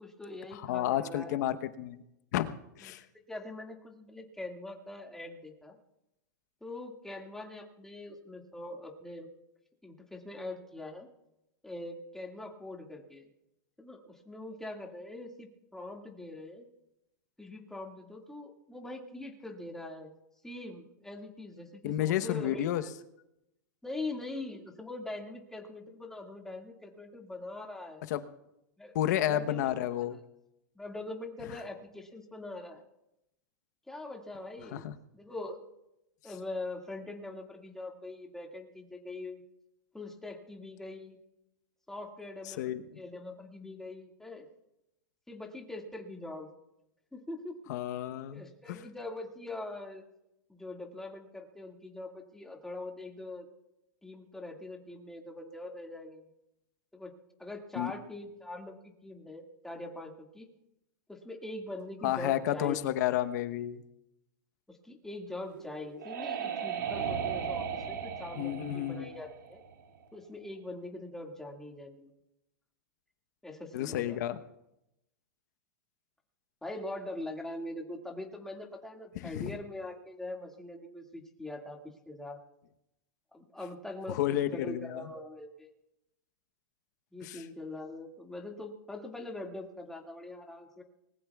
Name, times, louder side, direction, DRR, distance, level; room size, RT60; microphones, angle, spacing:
voice 1, 0.0-1.4 2.8-2.9 3.3-5.8 6.6-9.3 9.8-11.1 11.6-13.3 13.8-16.7 17.4-20.1 20.4-22.9 23.8-28.0 28.8-29.7 30.8-32.8 33.9-34.9 35.1-35.6 36.2-39.4 39.9-41.2 41.9-42.6 42.9-44.4 45.3-46.5 47.1-47.6 48.3-50.0 50.5-53.5 54.0-56.3 56.9-57.1 57.4-58.8 59.0-60.5 61.1-62.8 64.7-69.6 70.1-72.1 73.4-74.2 76.6-82.4 83.3-84.2 84.5-85.7 87.1-90.8, left 2 dB, 5° left, 1 dB, 2.0 m, -42 dB
voice 2, 0.6-2.0 2.3-3.0 21.8-22.8 28.1-28.2 28.9-30.2 34.7-34.9 42.5-42.8 47.7-48.4 48.7-48.8 57.8-57.9 62.0-63.8 68.4-69.0 73.7-74.4 79.1-79.5 84.1-85.1 87.2-87.4, left 12 dB, 65° left, 10 dB, 1.0 m, -31 dB
sound 1, 65.4-70.0, right 7 dB, 85° right, 2.4 m, -36 dB
27.5 x 20.0 x 2.4 m, 0.88 s
hypercardioid pair, 130°, 10 cm